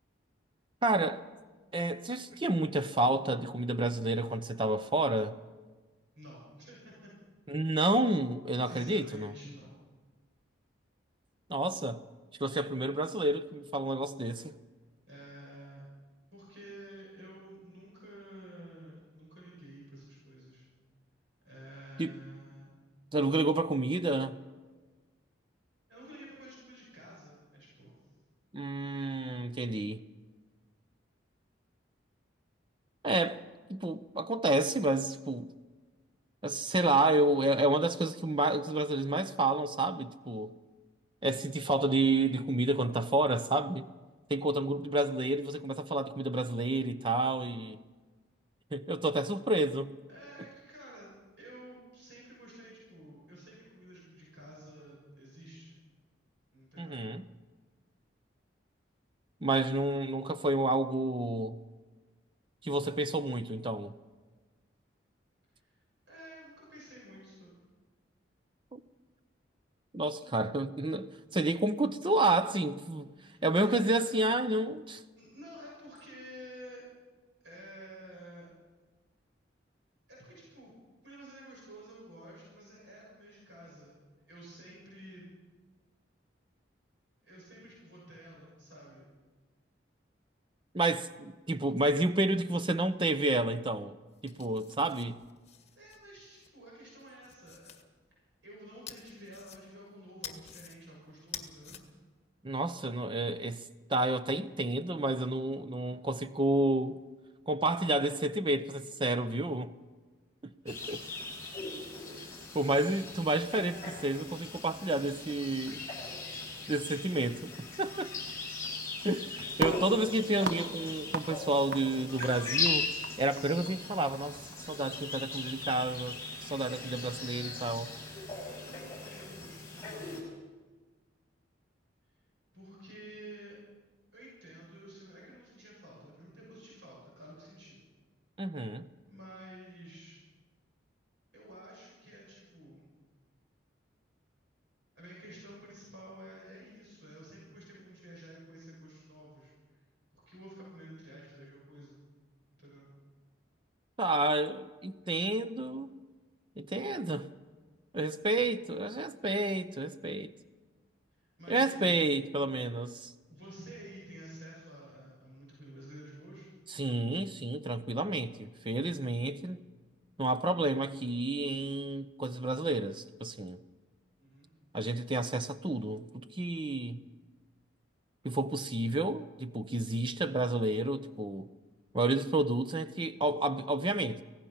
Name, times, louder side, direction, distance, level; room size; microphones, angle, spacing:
voice 1, 0.8-1.2 1.7-5.4 7.5-9.3 11.5-12.0 12.4-14.6 22.0-22.1 23.1-24.4 28.5-30.0 33.0-33.4 33.7-35.5 36.4-40.6 41.2-43.9 44.3-47.8 48.7-49.9 56.8-57.3 59.4-61.6 62.6-63.9 68.7-68.8 69.9-73.1 73.4-75.0 90.7-94.0 94.2-95.2 102.4-107.0 107.5-109.7 110.6-111.0 112.5-115.8 116.7-117.5 117.8-118.1 119.0-127.9 138.4-138.9 154.0-155.9 156.6-157.3 157.9-160.3 161.5-163.1 166.7-169.6 170.2-173.6 174.7-177.0 178.2-181.5 181.9-184.2, right 2 dB, 25° right, 0.7 m, -30 dB
voice 2, 6.1-7.1 8.6-9.7 15.1-15.8 16.3-20.6 21.4-22.7 25.9-28.1 50.1-55.8 56.5-57.0 65.6-65.8 66.1-67.5 73.2-74.0 75.2-76.8 77.4-78.5 80.1-80.7 81.0-83.9 84.3-85.3 87.2-89.0 95.7-97.7 98.1-101.9 126.8-127.6 128.4-130.3 132.5-133.6 134.1-137.8 139.1-140.2 141.3-142.9 144.9-149.5 150.1-152.0 152.6-152.9 161.4-162.1 163.3-166.5 174.2-174.5, right 1 dB, 80° right, 6.8 m, -51 dB
sound 1, 94.1-96.5 97.0-97.8 98.9-99.9 100.2-100.8 101.2-101.8, left 8 dB, 35° left, 1.8 m, -47 dB
sound 2, 110.7-130.2, left 3 dB, 15° left, 5.8 m, -39 dB
sound 3, 119.0-125.7, right 3 dB, 60° right, 1.0 m, -41 dB
25.5 x 18.0 x 5.7 m
head